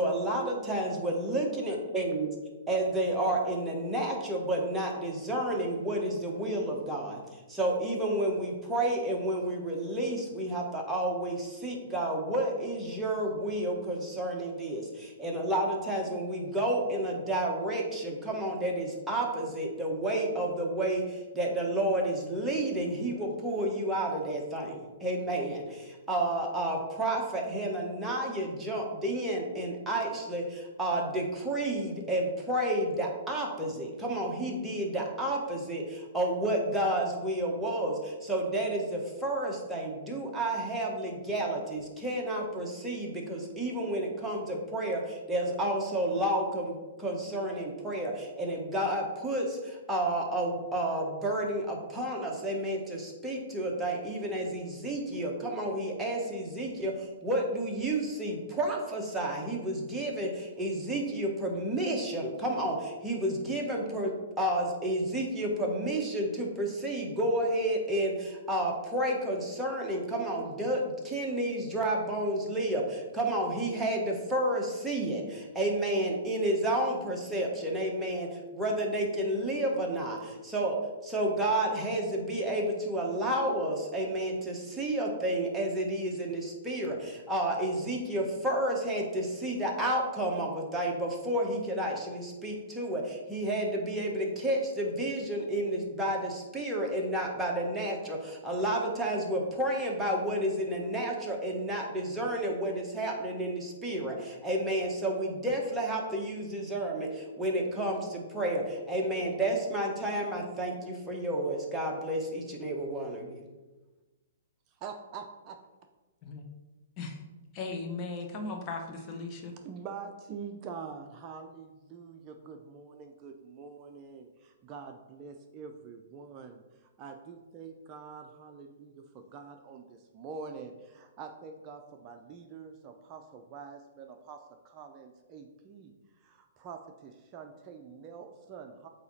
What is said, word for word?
A lot of times we're looking at things as they are in the natural, but not discerning what is the will of God. So even when we pray and when we release, we have to always seek God. What is your will concerning this? And a lot of times when we go in a direction, come on, that is opposite the way of the way that the Lord is leading, he will pull you out of that thing. Amen. Uh, uh, prophet Hananiah jumped in and actually uh, decreed and prayed the opposite. Come on, he did the opposite of what God's will was. So that is the first thing. Do I have legalities? Can I proceed? Because even when it comes to prayer, there's also law com- concerning prayer. And if God puts uh, a, a burden upon us, amen, to speak to a thing, even as Ezekiel, come on, he asked Ezekiel, what do you see? Prophesy. He was giving Ezekiel permission. Come on. He was giving per, uh, Ezekiel permission to proceed. Go ahead and uh, pray concerning. Come on. Do, can these dry bones live? Come on. He had to first see it. Amen. In his own perception. Amen. Whether they can live or not. So, so God has to be able to allow us, amen, to see a thing as it is in the spirit. Uh, Ezekiel first had to see the outcome of a thing before he could actually speak to it. He had to be able to catch the vision in this, by the spirit and not by the natural. A lot of times we're praying by what is in the natural and not discerning what is happening in the spirit. Amen. So we definitely have to use discernment when it comes to prayer. Amen. That's my time. I thank you for yours. God bless each and every one of you. Amen. Come on, Prophetess Alicia. Mighty God. Hallelujah. Good morning. Good morning. God bless everyone. I do thank God, hallelujah, for God on this morning. I thank God for my leaders, Apostle Wiseman, Apostle Collins, A P, Prophetess Shantae Nelson,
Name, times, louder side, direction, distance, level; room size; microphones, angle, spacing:
voice 1, 0.0-2.3 2.7-7.2 7.5-113.4, right 1 dB, 10° right, 1.3 m, -31 dB
voice 2, 114.8-115.6 119.6-126.6 127.0-134.4 134.6-135.9 136.2-138.9, right 5 dB, 35° right, 0.5 m, -45 dB
voice 3, 117.5-119.5, left 3 dB, 35° left, 1.0 m, -37 dB
8.0 x 2.9 x 4.2 m
hypercardioid pair, 125°, 0 cm